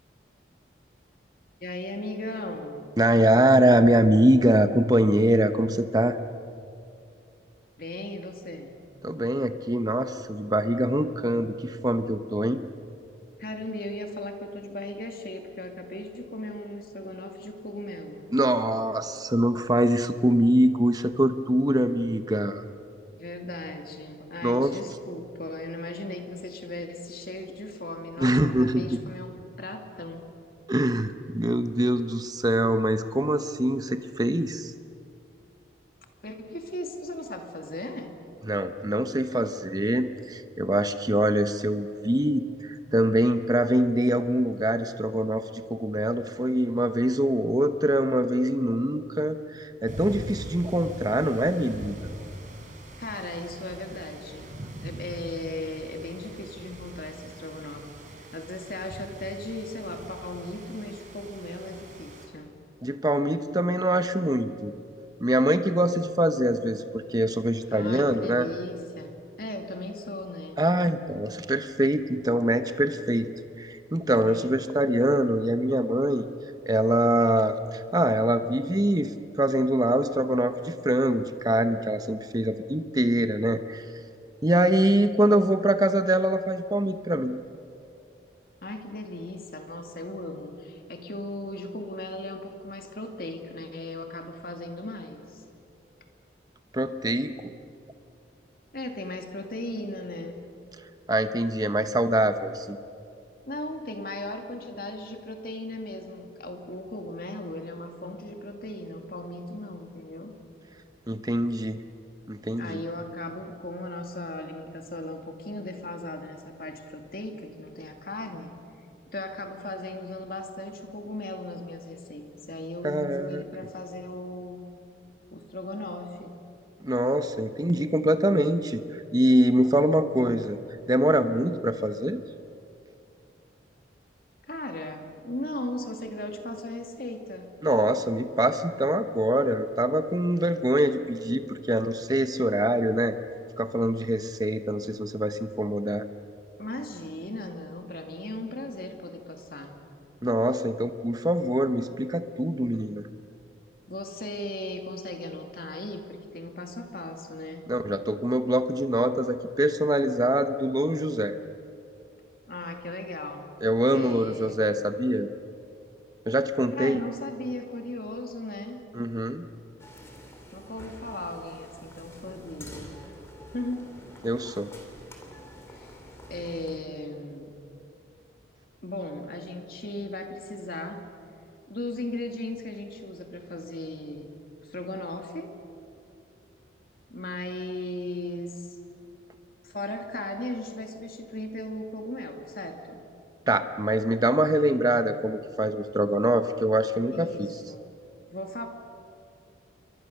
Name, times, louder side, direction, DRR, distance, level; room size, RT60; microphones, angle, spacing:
voice 1, 1.6-2.9 7.8-8.7 13.4-18.3 23.1-30.3 36.2-38.1 53.0-54.5 54.8-62.5 67.7-70.6 74.2-74.6 88.6-95.4 98.7-100.4 103.4-110.4 112.6-118.5 119.1-124.7 125.3-126.3 130.0-130.4 134.5-137.6 146.6-149.8 153.9-157.7 162.5-163.5 163.9-164.6 166.7-168.8 170.5-172.9 173.5-173.9 175.7-176.0 176.3-177.5 178.8-181.0 181.7-184.3 184.6-185.5 187.1-188.6 189.6-193.0 197.1-197.9 198.3-198.7, left 1 dB, 55° left, 4 dB, 2.4 m, -37 dB
voice 2, 3.0-6.2 9.0-12.6 18.3-22.6 24.4-24.7 28.2-29.0 30.7-34.7 38.5-51.9 62.8-64.7 65.2-68.5 70.6-73.3 73.6-76.2 76.7-79.1 79.4-83.8 84.4-87.4 96.7-97.5 101.1-102.8 111.1-111.8 112.3-112.8 122.8-123.4 126.8-130.6 130.9-132.2 137.6-143.2 143.6-146.0 150.2-153.0 157.7-161.3 163.6-165.3 166.3-167.0 169.0-169.5 174.2-174.7 193.5-197.5, right 1 dB, 20° right, 10 dB, 0.9 m, -24 dB
sound 1, 49.9-62.3, right 1 dB, 45° right, 4.2 m, -42 dB
sound 2, 169.8-176.8, equal, 15° left, 3.0 m, -47 dB
28.5 x 23.5 x 6.7 m, 2.6 s
head